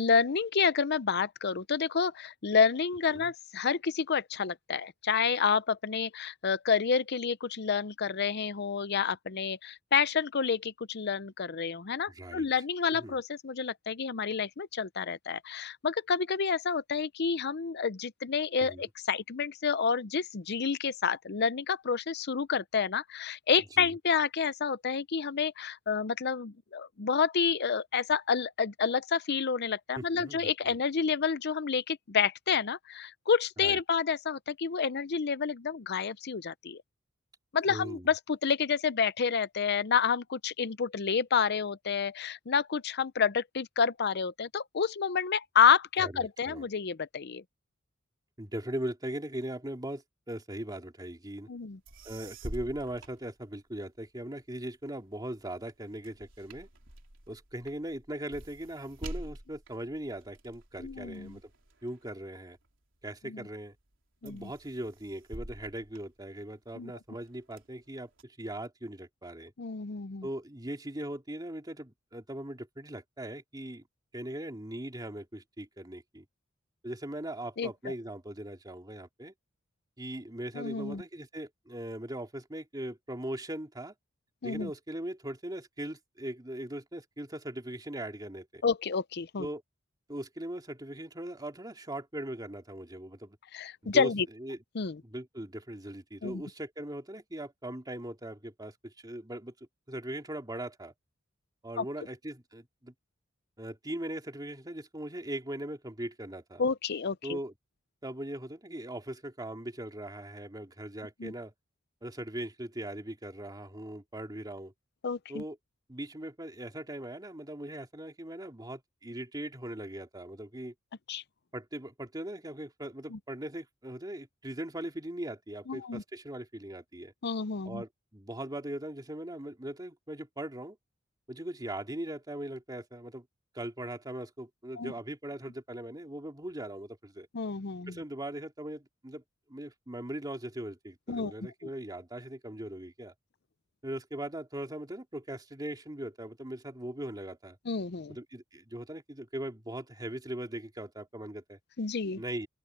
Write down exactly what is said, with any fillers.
Learning की अगर मैं बात करूँ तो देखो, लर्निंग करना स- हर किसी को अच्छा लगता है, चाहे आप अपने करियर के लिए कुछ लर्न कर रहे हो या अपने पैशन को लेके कुछ लर्न कर रहे हो, है ना। तो राइट। लर्निंग वाला हुँ, प्रोसेस मुझे लगता है कि हमारी लाइफ में चलता रहता है। मगर कभी कभी ऐसा होता है कि हम अ, जितने हुँ, एक्साइटमेंट से और जिस जील के साथ लर्निंग का प्रोसेस शुरू करते हैं ना, एक जी, टाइम पे आके ऐसा होता है कि हमें अ, मतलब बहुत ही अ, ऐसा अल, अ- अलग सा फील होने लगता है, हुँ, मतलब हुँ, जो एक बिल्कुल, एनर्जी लेवल जो हम लेके बैठते हैं ना, कुछ देर राइट। बाद ऐसा होता है कि वो एनर्जी लेवल एकदम गायब सी हो जाती है। मतलब हम ओह! बस पुतले के जैसे बैठे रहते हैं, ना हम कुछ इनपुट ले पा रहे होते हैं, ना कुछ हम प्रोडक्टिव कर पा रहे होते हैं। तो उस मोमेंट में आप क्या करते करेक्ट, हैं, हाँ। मुझे ये बताइए। डेफ़िनेटली मुझे लगता है कि ना कहीं न आपने बहुत अ, सही बात उठाई कि हम्म, अ, कभी-कभी ना हमारे साथ ऐसा बिल्कुल हो जाता है कि हम ना किसी चीज़ को ना बहुत ज़्यादा करने के चक्कर में उस कहीं न कहीं ना इतना कर लेते हैं कि ना हमको ना उसका समझ में नहीं आता कि हम कर क्या रहे हैं, हम्म, मतलब क्यों कर रहे हैं, कैसे कर हम्म, रहे हैं। तो हम्म, बहुत चीज़ें होती हैं, कई बार तो हेडेक भी होता है, कई बार तो आप ना हम्म, समझ नहीं पाते हैं कि आप कुछ याद क्यों नहीं रख पा रहे हैं। हम्म, हम्म, तो ये चीज़ें होती हैं ना, मुझे तो जब तब हमें डेफ़िनेटली लगता है कि कहीं न कहीं नीड है हमें कुछ ठीक करने की। तो जैसे मैं ना आपको अपना एकदम। एग्ज़ाम्पल देना चाहूँगा यहाँ पे कि मेरे साथ एक बार हुआ हम्म, था कि जैसे अ, मेरे ऑफ़िस में एक प्रमोशन था, लेकिन ना हम्म, उसके लिए मुझे थोड़े से ना स्किल्स एक दो एक दो ना स्किल्स और सर्टिफ़िकेशन ऐड करने थे। ओके, ओके, हम्म, तो तो उसके लिए मैं सर्टिफ़िकेशन थोड़ा और थोड़ा शॉर्ट पीरियड में करना था मुझे वो, मतलब दो स जल्दी। ए हम्म, बिल्कुल डेफ़िनेटली ज़रूरी थी। तो हम्म, उस चक्कर में होता है ना कि आप कम टाइम होता है आपके पास, कुछ ब बत सर्टिफ़िकेशन थोड़ा बड़ा था और वो ना ओके, एटलीस्ट अ, ब अ, तीन महीने का सर्टिफ़िकेशन था जिसको मुझे एक महीने में कंप्लीट करना था। Okay, okay. तो तब मुझे होता है ना कि ऑफ़िस का काम भी चल रहा है, मैं घर जाके ना मतलब सर्टिफ़िकेशन के लिए तैयारी भी कर रहा हूँ, पढ़ भी रहा हूँ। ओके। तो बीच में पर ऐसा टाइम आया ना, मतलब मुझे ऐसा लगा कि मैं ना बहुत इरिटेट होने लग गया था, मतलब कि अच्छा। पढ़ते पढ़ते हो ना कि आपको एक फ मतलब पढ़ने से एक होता है ना, एक प्लीज़ेंट वाली फीलिंग नहीं आती है, आपको एक हुँ, फ्रस्ट्रेशन वाली फीलिंग आती है। हुँ, हुँ, और बहुत बार तो ये होता है जैसे मैं ना मुझे लगता है मैं जो पढ़ रहा हूँ, मुझे कुछ याद ही नहीं रहता है, मुझे लगता है ऐसा, मतलब कल पढ़ा था मैं उसको, मतलब हुँ, जो अभी पढ़ा थोड़ी देर पहले मैंने, वो मैं भूल जा रहा हूँ, मतलब फिर से। हुँ, फिर से हुँ, मैंने दोबारा देखा तब मुझे मतलब मुझे मेमोरी लॉस जैसी हो रही थी एक तरह से, हुँ, मुझे लग रहा है कि हुँ, मेरी याददाश्त इतनी कमज़ोर हो गई क्या? फिर उसके बाद ना थोड़ा-सा मतलब ना प्रोक्रेस्टिनेशन भी होता है, मतलब मेरे साथ वो भी होने लगा था। हुँ, हुँ। मतलब इ जो होता है ना कि जो कई बार बहुत हेवी सिलेबस देख के क्या होता है, आपका मन करता है, जी। नहीं,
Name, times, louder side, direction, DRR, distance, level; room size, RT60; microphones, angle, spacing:
voice 1, 0.0-36.8 37.5-47.4 51.5-51.8 60.8-61.4 63.2-63.4 64.2-64.5 66.8-66.9 69.6-70.3 77.6-77.7 80.5-81.0 84.4-84.7 88.6-89.5 93.5-94.3 94.7-95.0 96.2-96.4 101.8-101.9 106.6-107.4 111.2-111.3 115.0-115.4 121.1-121.2 123.1-123.2 125.7-126.0 127.2-127.8 134.8-134.9 137.3-138.0 141.1-141.3 147.7-148.2 151.8-152.2, left 6 dB, 55° left, 0.6 m, -29 dB
voice 2, 12.1-12.5 12.9-13.2 18.6-18.8 23.8-24.0 29.9-30.8 33.6-33.8 37.7-38.1 46.0-46.7 48.4-51.5 52.0-56.7 57.3-61.5 61.8-62.6 63.0-63.7 64.2-69.5 70.2-73.8 74.1-76.2 76.8-79.3 80.0-83.9 84.4-88.6 89.4-89.6 90.1-93.4 93.8-94.1 94.4-94.6 95.0-99.5 99.9-100.9 101.6-102.9 103.6-106.6 107.2-107.5 108.0-111.5 112.0-114.7 115.3-115.6 115.9-120.7 121.5-127.1 127.6-130.8 131.3-133.2 133.5-137.3 137.9-139.2 139.5-143.1 143.8-147.6 148.1-151.6 152.1-152.5, right 1 dB, 20° right, 2.9 m, -40 dB
sound 1, 51.6-51.7 51.9-54.0 54.4-63.1 63.6-64.0 64.3-66.7 67.2-68.2, right 1 dB, 65° right, 4.1 m, -47 dB
open air
head